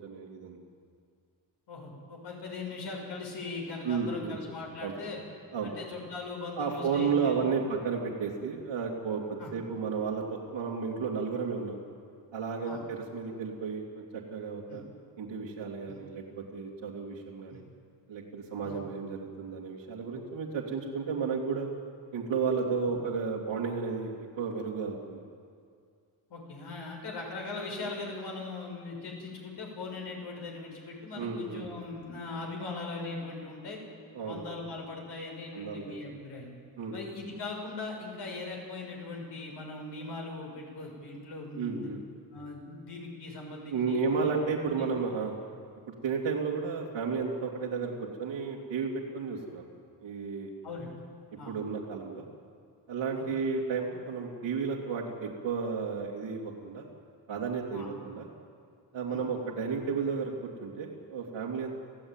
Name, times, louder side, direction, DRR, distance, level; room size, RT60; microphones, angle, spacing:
voice 1, 0.0-0.6 3.8-4.4 4.8-4.9 5.5-5.7 6.5-11.8 12.3-14.8 15.2-17.6 18.1-21.7 22.1-24.1 24.4-25.2 31.1-31.7 34.1-34.4 35.5-36.0 36.8-37.0 41.6-42.0 43.7-45.3 46.0-49.6 50.0-50.5 51.5-52.3 52.9-56.9 57.3-58.3 58.9-61.8, right 5 dB, 90° right, -5 dB, 3.1 m, -33 dB
voice 2, 1.7-5.2 5.6-7.6 9.4-9.5 12.6-12.8 14.7-14.8 15.9-16.0 17.5-17.6 18.6-18.8 22.8-22.9 26.3-33.8 34.2-36.5 36.9-41.9 42.3-44.3 44.6-44.9 50.6-50.9 51.4-51.6 53.1-53.3 57.7-57.9 59.1-59.2, left 3 dB, 60° left, 0 dB, 6.3 m, -40 dB
27.5 x 15.5 x 9.1 m, 2.2 s
cardioid pair, 120°, 44 cm